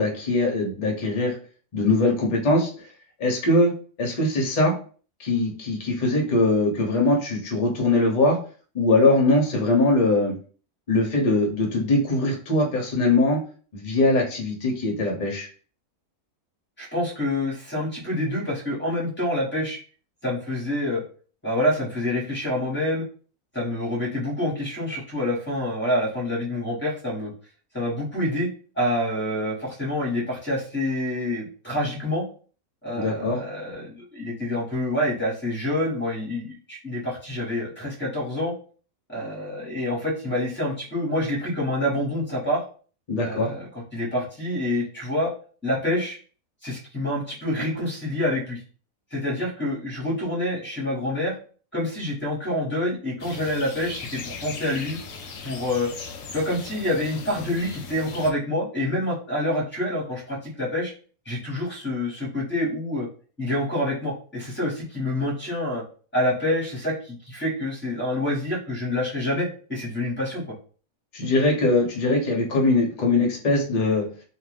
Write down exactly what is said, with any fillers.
d'acquier heu, d'acquérir de nouvelles compétences. Est-ce que est-ce que c'est ça qui qui qui faisait que que vraiment tu tu retournais le voir? Ou alors non, c'est vraiment le le fait de de te découvrir toi personnellement via l'activité qui était la pêche? Je pense que c'est un petit peu des deux parce que en même temps, la pêche, ça me faisait, heu, bah, voilà, ça me faisait réfléchir à moi-même, ça me remettait beaucoup en question, surtout à la fin, heu, voilà, à la fin de la vie de mon grand-père, ça me ça m'a beaucoup aidé à, heu, forcément, il est parti assez tragiquement, D'accord, heu, il était un peu ouais, il était assez jeune. Moi, il il il est parti, j'avais treize quatorze ans, heu et en fait, il m'a laissé un petit peu moi, je l'ai pris comme un abandon de sa part. d'accord, Heu, quand il est parti et tu vois, la pêche, c'est ce qui m'a un petit peu réconcilié avec lui. C'est-à-dire que je retournais chez ma grand-mère comme si j'étais encore en deuil et quand j'allais à la pêche, c'était pour penser à lui, pour, heu, tu vois, comme s'il y avait une part de lui qui était encore avec moi et même maint à l'heure actuelle, hein, quand je pratique la pêche, j'ai toujours ce ce côté où, heu, il est encore avec moi et c'est ça aussi qui me maintient, heu, à la pêche, c'est ça qui qui fait que c'est un loisir que je ne lâcherai jamais et c'est devenu une passion, quoi. Tu dirais que tu dirais qu'il y avait comme une comme une espèce de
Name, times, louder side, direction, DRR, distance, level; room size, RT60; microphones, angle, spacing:
voice 1, 0.0-1.4 1.7-2.7 3.2-3.7 4.0-4.7 5.2-8.4 8.7-10.3 10.9-13.4 13.7-15.5 32.9-33.4 43.1-43.5 71.1-74.1, left 2 dB, 40° left, 1 dB, 0.7 m, -21 dB
voice 2, 16.8-19.8 20.2-21.0 21.4-23.0 23.5-27.3 27.7-28.5 28.8-32.3 32.8-38.5 39.1-42.6 43.2-45.3 45.6-46.2 46.6-48.6 49.1-51.3 51.7-55.0 55.4-55.9 56.3-60.9 61.2-63.1 63.4-65.8 66.1-70.4, left 1 dB, 10° left, -4 dB, 1.0 m, -27 dB
sound 1, 53.2-58.3, left 5 dB, 75° left, 0.9 m, -38 dB
2.5 x 2.4 x 3.2 m, 0.40 s
omnidirectional pair, 1.5 m